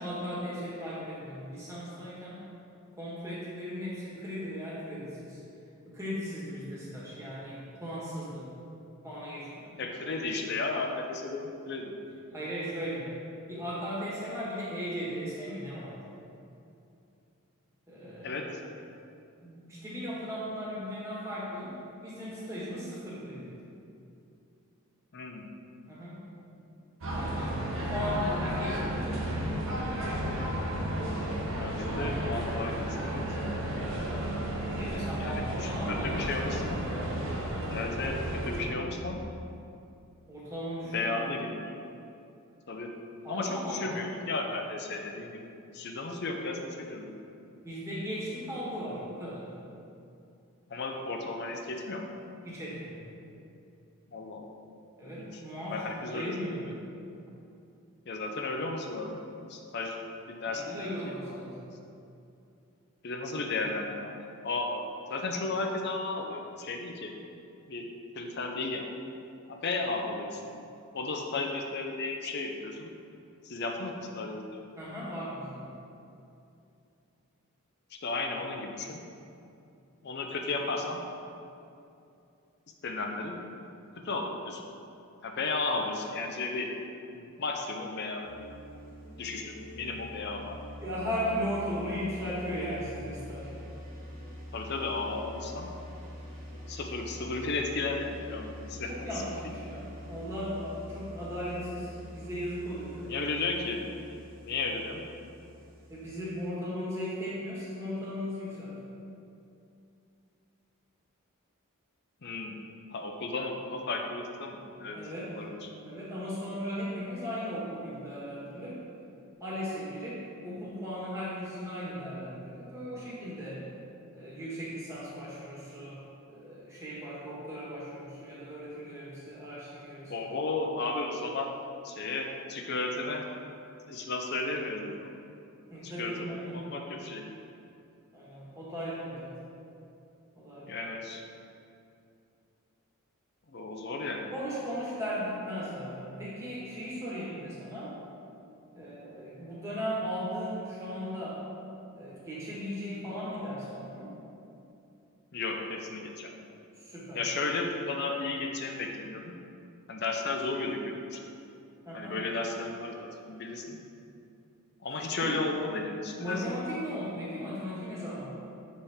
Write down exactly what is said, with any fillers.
K P T C farklarının lisanstayken kontrol ettiklerinin hepsi kredi veya kredisiz. Kredisiz yüzdesi kaç? Yani puansızdı. Puana geçmiyor. Ya kredi işte ya. A K T S'de kredi. Hayır hayır şöyle. Bir A K T S var bir de E C D S mi ne var? Ee, evet. İşte bir yapılanmalar birbirinden farklı. Bizim stajımız sıfır kredi. Hmm. Ama çok düşürmüyor ya neredeyse dediğim gibi. Sürdamız yok ya çok söylüyorum. Bizde geçtik halkı var bu kadar. Ama ortalama risk etmiyor mu? Hiç etmiyor. Allah Allah. Evet. Bak herkes öyle değil. Ya zaten öyle olması lazım. Staj bir dersin de öyle olması lazım. Bir de nasıl bir değerlendirme? Aa, zaten şu an herkes A alıyor. Şey değil ki. Bir kriter değil yani. B alıyorsun. O da staj listeleri diye bir şey yapıyorsun. Siz yaptınız mı staj listeleri? Hı hı, var. İşte aynı onun gibi düşün. Onu kötü yaparsan istenilenleri kötü alıyorsun. Ya B A alıyorsun, yani şey değil. Maksimum B A. Düşüşün, minimum B A var. Ya her türlü ortalamayı yükseltiyor yani sizin. Tabii tabii A alırsan. Sıfır, sıfır bir etkilenmiyor. Allah çok adaletsiz, bize yazık oluyor. Niye öyle diyor ki? Niye öyle diyor? E bizim ortalamamızı eklemiyor, sizin ortalamanızı yükseltiyor. Hmm, ha okuldan okula farklı olursa mı? Evet, evet, evet ama sonra hepimiz aynı okul gibi değerlendirelim. ALES'e girip okul puanı herkesin aynı değerlendirelim. Böyle o şekilde e, yüksek lisans başvurusu, e, şey var, doktora başvurusu ya da öğretim görevlisi, araştırma görevlisi. Oho abi o zaman şeye, açık öğretime hiç laf söyleyemiyorum. Açık öğretime olmak bir şey. Aynen, o da ayrı. Yani o zor yani. Konuş konuş derdikten sonra. Peki şeyi sorayım bir de sana. Ee, bu dönem aldığın şu anda e, geçebileceğin falan bir ders var mı? Yok, hepsini geçeceğim. Süper. Ya şöyle bana iyi geçeceğini bekliyordum. Yani dersler zor gözüküyor işte. Hani böyle derslerin var bilirsin. Ama hiç öyle olmadı benim için. Matematik ne oldu peki? Matematik ne zaman?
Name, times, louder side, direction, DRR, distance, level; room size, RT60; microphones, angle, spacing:
voice 1, 0.0-2.4 2.9-5.4 5.9-8.5 9.0-9.7 12.3-13.1 13.5-16.0 17.9-18.4 19.4-21.8 22.0-23.6 25.9-26.2 27.1-27.5 27.9-29.6 34.6-36.2 40.3-41.2 43.2-43.8 47.6-49.5 52.4-53.0 55.0-56.7 60.5-61.6 74.8-75.7 90.8-93.5 98.7-103.2 105.9-108.9 114.9-115.4 115.8-118.8 119.4-123.6 124.1-130.3 135.7-136.6 138.1-139.3 140.4-140.7 144.3-147.9 148.7-151.4 151.9-154.1 156.7-157.2 161.8-162.2 165.2-165.4 166.2-168.3, equal, 15° right, -8 dB, 1.5 m, -37 dB
voice 2, 9.8-11.9 18.2-18.5 25.1-25.5 31.5-33.3 35.2-36.8 37.7-39.2 40.8-41.8 42.7-42.9 43.3-45.4 45.7-47.1 50.7-52.1 54.1-54.5 55.0-55.4 55.7-56.7 58.1-60.0 60.3-61.4 63.0-64.8 65.1-67.1 67.7-67.9 68.1-68.9 69.5-70.4 70.9-72.9 73.4-74.6 77.9-79.0 80.0-81.0 82.8-83.4 84.0-84.6 85.2-86.7 87.1-88.3 89.2-90.6 94.5-95.7 96.7-98.9 99.7-99.8 103.0-103.8 104.4-105.0 112.2-112.6 112.9-115.0 115.3-115.7 130.1-131.5 131.8-133.3 133.9-135.1 135.8-137.3 140.6-141.2 143.5-144.3 155.3-156.3 157.1-159.4 159.9-161.2 161.9-163.8 164.8-166.4, left 3 dB, 50° left, 3 dB, 0.6 m, -34 dB
sound 1, 27.0-38.7, right 1 dB, 60° right, 1.0 m, -33 dB
sound 2, 88.2-106.5, equal, 40° right, 1.4 m, -45 dB
7.2 x 4.1 x 3.5 m, 2.6 s
head